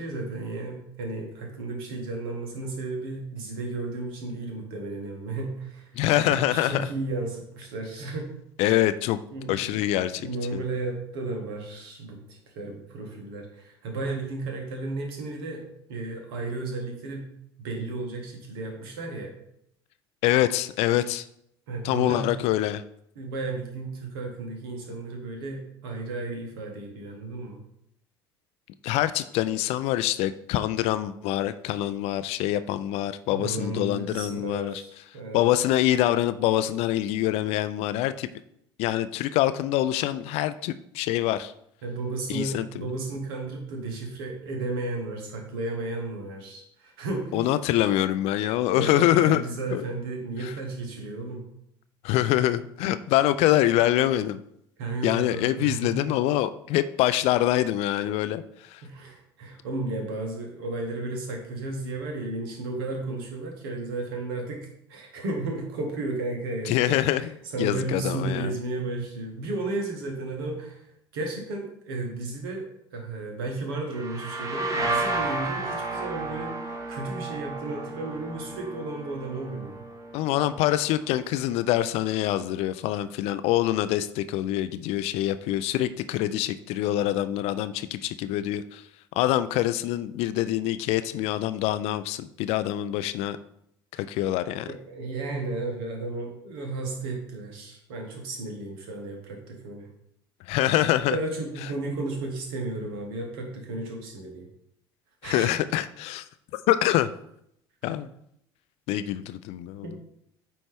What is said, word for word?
Zaten ya. Hani aklımda bir şey canlanmasının sebebi dizide gördüğüm için değil muhtemelen emmi. Çok, çok iyi yansıtmışlar. Evet, çok aşırı gerçekçi. Normal hayatta da var bu tipler, bu profiller. Ha, bayağı bildiğin karakterlerin hepsini bir de e, ayrı özellikleri belli olacak şekilde yapmışlar ya. Evet, evet. Evet, Tam böyle olarak öyle. bayağı bildiğin Türk halkındaki insanları böyle ayrı ayrı ifade ediyor, anladın mı? Her tipten insan var işte. Kandıran var, kanan var, şey yapan var, babasını dolandıran Dolandırıcısı var. var. Evet. Babasına iyi davranıp babasından ilgi göremeyen var. Her tip, yani Türk halkında oluşan her tip şey var. Yani babasını İnsan tipi. babasını kandırıp da deşifre edemeyen var, saklayamayan var. Onu hatırlamıyorum ben ya. O Rıza Efendi niye felç geçiriyor oğlum? Ben o kadar ilerlemedim. Yani Kanka, hep izledim ama hep başlardaydım yani böyle. oğlum ya bazı olayları böyle saklayacağız diye var ya, evin içinde o kadar konuşuyorlar ki Rıza Efendi artık kopuyor kanka yani. Sana Yazık böyle adama suni ya. gezmeye başlıyor. Bir olay yazık zaten adam. Gerçekten e, dizide e, belki vardır öyle bir şeyler. Dizi boyunca hiçbir zaman böyle kötü bir şey yaptığını hatırlamıyorum ve sürekli olan bu adam olmuyor. Ama adam parası yokken kızını dershaneye yazdırıyor falan filan. Oğluna destek oluyor, gidiyor şey yapıyor. Sürekli kredi çektiriyorlar adamlara. Adam çekip çekip ödüyor. Adam karısının bir dediğini iki etmiyor. Adam daha ne yapsın? Bir de adamın başına kakıyorlar yani. Yani abi adamı hasta ettiler. Ben çok sinirliyim şu an Yaprak Dökümü'ne. Daha çok bu konuyu konuşmak istemiyorum abi. Yaprak Dökümü'ne çok sinirliyim. Ya ne güldürdün be oğlum.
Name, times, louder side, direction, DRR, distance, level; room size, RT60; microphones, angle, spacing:
voice 1, 0.0-5.9 6.3-8.3 8.6-8.8 9.3-9.8 10.2-15.6 15.9-17.3 17.6-19.3 21.7-22.3 23.1-27.6 33.3-35.5 41.8-47.5 48.7-51.4 54.8-56.0 58.8-70.9 71.1-79.8 94.7-99.9 101.1-104.5 105.2-105.6 107.8-107.9 109.8-109.9, right 2 dB, 70° right, 1 dB, 1.5 m, -33 dB
voice 2, 6.0-6.9 8.6-9.2 9.5-10.6 20.2-21.2 21.8-22.8 28.8-34.8 35.3-38.3 38.8-41.5 42.3-42.8 47.3-49.4 49.7-49.9 50.4-50.5 52.0-54.4 55.0-58.8 66.7-67.2 67.6-68.5 80.1-88.8 89.2-93.4 94.0-94.7 100.5-101.2 105.2-106.2 106.7-107.1 107.8-108.1 108.9-109.9, left 13 dB, 55° left, 13 dB, 0.4 m, -25 dB
sound 1, 73.9-81.5, right 2 dB, 25° right, 1.3 m, -33 dB
9.0 x 3.1 x 3.4 m, 0.73 s
hypercardioid pair, 65°, 13 cm